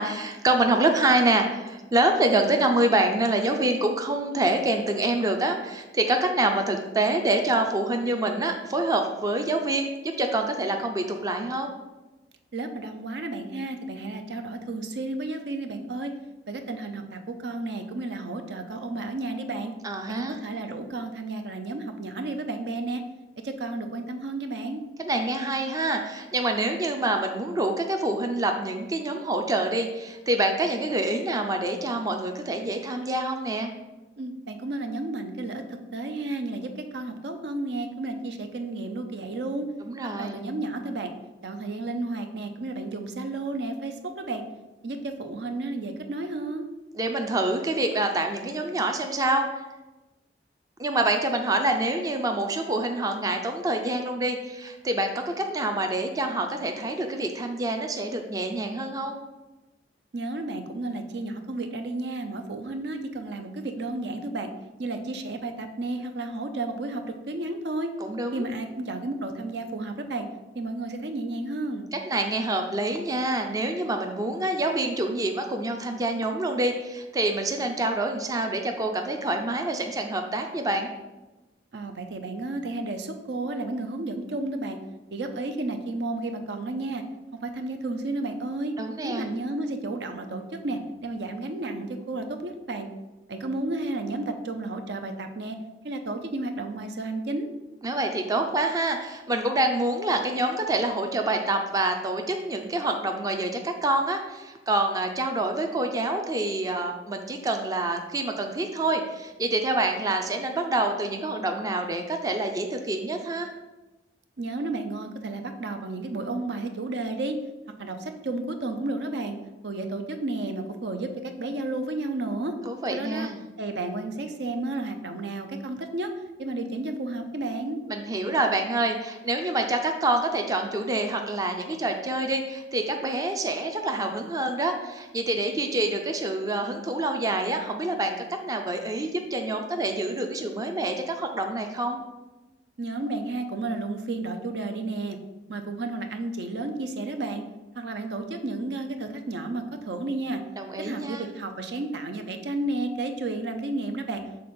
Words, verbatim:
Con mình học lớp hai nè, lớp thì gần tới năm mươi bạn nên là giáo viên cũng không thể kèm từng em được á. Thì có cách nào mà thực tế để cho phụ huynh như mình á, phối hợp với giáo viên giúp cho con có thể là không bị tụt lại không? Lớp mà đông quá đó bạn ha, thì bạn hãy là trao đổi thường xuyên với giáo viên đi bạn ơi, về cái tình hình học tập của con nè, cũng như là hỗ trợ con ôn bài ở nhà đi bạn. Ờ Bạn cũng có ha, thể là rủ con tham gia gọi là nhóm học nhỏ đi với bạn bè nè, để cho con được quan tâm hơn nha bạn. cái này nghe hay ha. Nhưng mà nếu như mà mình muốn rủ các cái phụ huynh lập những cái nhóm hỗ trợ đi, thì bạn có những cái gợi ý nào mà để cho mọi người có thể dễ tham gia không nè? Ừm, bạn cũng nên là nhấn mạnh cái lợi ích thực tế ha, như là giúp các con học tốt hơn nè, cũng như là chia sẻ kinh nghiệm luôn dạy luôn. Đúng Bắt đầu rồi. từ nhóm nhỏ thôi bạn, chọn thời gian linh hoạt nè, cũng như là bạn dùng Zalo nè, Facebook đó bạn, để giúp cho phụ huynh á là dễ kết nối hơn. Để mình thử cái việc là tạo những cái nhóm nhỏ xem sao. Nhưng mà bạn cho mình hỏi là nếu như mà một số phụ huynh họ ngại tốn thời gian luôn đi, thì bạn có cái cách nào mà để cho họ có thể thấy được cái việc tham gia nó sẽ được nhẹ nhàng hơn hông? Nhớ là bạn cũng nên là chia nhỏ công việc ra đi nha. Mỗi phụ huynh á, chỉ cần làm một cái việc đơn giản thôi bạn, như là chia sẻ bài tập nè, hoặc là hỗ trợ một buổi học trực tuyến ngắn thôi. Cũng Khi đúng, mà ai cũng chọn cái mức độ tham gia phù hợp đó bạn, thì mọi người sẽ thấy nhẹ nhàng hơn. cách này nghe hợp lý nha. Nếu như mà mình muốn á, giáo viên, chủ nhiệm á, cùng nhau tham gia nhóm luôn đi, thì mình sẽ nên trao đổi làm sao để cho cô cảm thấy thoải mái và sẵn sàng hợp tác vậy bạn? Ờ, vậy thì bạn á, thì hãy đề xuất cô á, là cái người hướng dẫn chung thôi bạn, chỉ góp ý khi nào chuyên môn khi mà cần đó nha, không phải tham gia thường xuyên đâu bạn ơi. Đúng Cái nè. thành nhóm á, sẽ chủ động là tổ chức nè, để mà giảm gánh nặng cho cô là tốt nhất bạn. Bạn có muốn á, hay là nhóm tập trung là hỗ trợ bài tập nè, hay là tổ chức những hoạt động ngoài giờ hành chính? Nếu vậy thì tốt quá ha. Mình cũng đang muốn là cái nhóm có thể là hỗ trợ bài tập và tổ chức những cái hoạt động ngoài giờ cho các con á. Còn, à, trao đổi với cô giáo thì, ờ, mình chỉ cần là khi mà cần thiết thôi. Vậy thì theo bạn là sẽ nên bắt đầu từ những cái hoạt động nào để có thể là dễ thực hiện nhất ha? Nhớ đó bạn ơi, có thể là bắt đầu bằng những cái buổi ôn bài theo chủ đề đi, hoặc là đọc sách chung cuối tuần cũng được đó bạn. Vừa dễ tổ chức nè, mà cũng vừa giúp cho các bé giao lưu với nhau nữa. Thú Sau vị đó đó, nha. thì bạn quan sát xem á, là hoạt động nào các con thích nhất để mà điều chỉnh cho phù hợp với bạn. Mình hiểu rồi bạn ơi. Nếu như mà cho các con có thể chọn chủ đề hoặc là những cái trò chơi đi, thì các bé sẽ rất là hào hứng hơn đó. Vậy thì để duy trì được cái sự, ờ, hứng thú lâu dài á, không biết là bạn có cách nào gợi ý giúp cho nhóm có thể giữ được cái sự mới mẻ cho các hoạt động này không? Nhóm bạn ha cũng nên là luân phiên đổi chủ đề đi nè. Mời phụ huynh hoặc là anh chị lớn chia sẻ đó bạn. Hoặc là bạn tổ chức những ờ, cái thử thách nhỏ mà có thưởng đi nha. Đồng Kết ý hợp giữa nha. việc học và sáng tạo nha, vẽ tranh nè, kể chuyện, làm thí nghiệm đó bạn.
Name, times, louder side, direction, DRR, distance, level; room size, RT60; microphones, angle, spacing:
voice 1, 0.0-11.7 19.8-20.4 25.0-33.7 39.8-40.4 47.0-49.5 50.8-59.2 68.0-68.5 72.1-80.9 88.8-89.3 97.8-113.5 122.7-123.4 127.9-142.0 150.6-151.3, right 2 dB, 20° right, 4 dB, 0.4 m, -26 dB
voice 2, 12.5-16.1 16.5-19.7 20.1-23.0 23.4-24.8 34.2-39.7 40.2-41.1 41.4-44.4 44.8-46.7 60.1-64.5 64.8-67.9 68.3-70.3 70.5-71.9 81.7-84.8 85.1-87.0 87.4-88.8 89.0-92.9 93.3-95.6 95.8-97.5 114.4-117.4 117.8-119.4 119.6-122.6 122.9-123.3 123.6-126.1 126.4-127.8 142.8-145.2 145.5-147.4 147.7-150.4 150.8-154.2, right 2 dB, 70° right, 6 dB, 0.6 m, -32 dB
6.6 x 3.7 x 4.3 m, 1.1 s
head